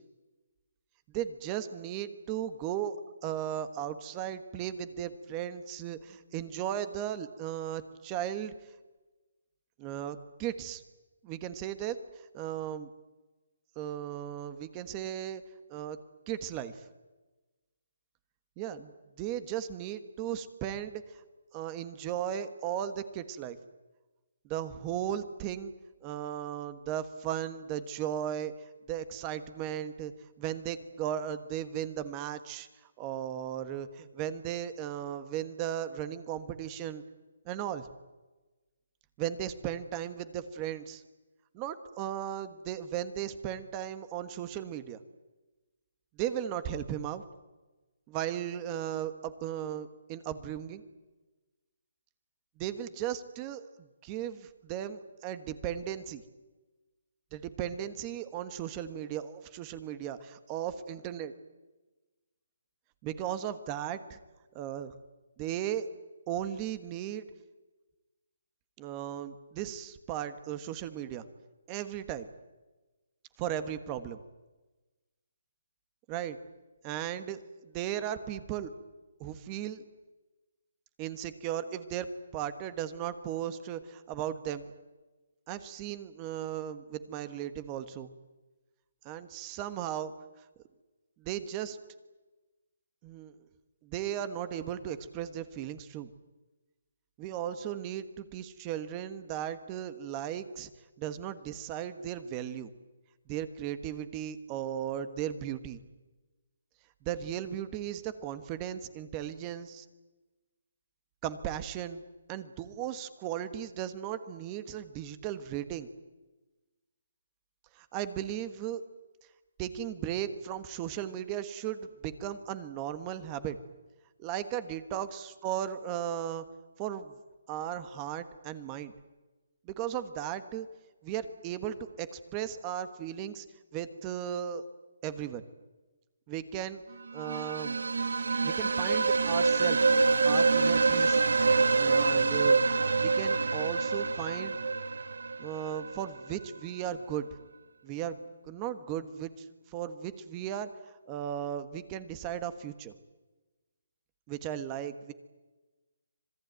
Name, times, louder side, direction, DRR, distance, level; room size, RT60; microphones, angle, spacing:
voice 1, 1.1-2.9 3.2-8.5 9.8-10.8 11.2-12.9 13.7-15.4 15.7-16.0 16.3-16.8 18.6-18.9 19.2-21.0 21.5-23.6 24.4-25.7 26.0-30.1 30.4-32.7 33.0-37.0 37.4-37.9 39.2-41.0 41.5-45.0 46.2-47.2 48.1-50.8 52.6-53.7 54.0-56.2 57.3-61.3 63.0-64.2 64.5-64.9 65.4-65.9 66.3-67.2 68.8-71.2 71.7-72.3 73.4-74.2 76.1-76.4 76.8-78.7 79.2-79.8 81.0-82.1 82.3-84.6 85.5-88.1 89.0-90.1 91.2-91.8 93.0-93.3 93.8-96.1 97.2-100.7 101.0-102.7 103.3-105.8 107.0-109.8 111.2-112.0 112.3-115.9 117.7-118.8 119.6-123.6 124.2-126.4 126.8-127.1 127.5-128.9 129.6-130.7 131.0-133.4 133.7-134.6 135.0-135.4 136.3-136.8 137.1-137.8 138.4-139.9 140.2-141.2 141.7-142.6 143.0-144.6 145.4-147.3 147.8-148.2 148.4-150.7 151.1-152.9 154.3-155.1, right 10 dB, 20° right, 12 dB, 1.3 m, -36 dB
sound 1, 137.2-146.0, right 4 dB, 85° right, 1.1 m, -26 dB
26.0 x 20.0 x 9.3 m, 1.2 s
hypercardioid pair, 165°, 0 cm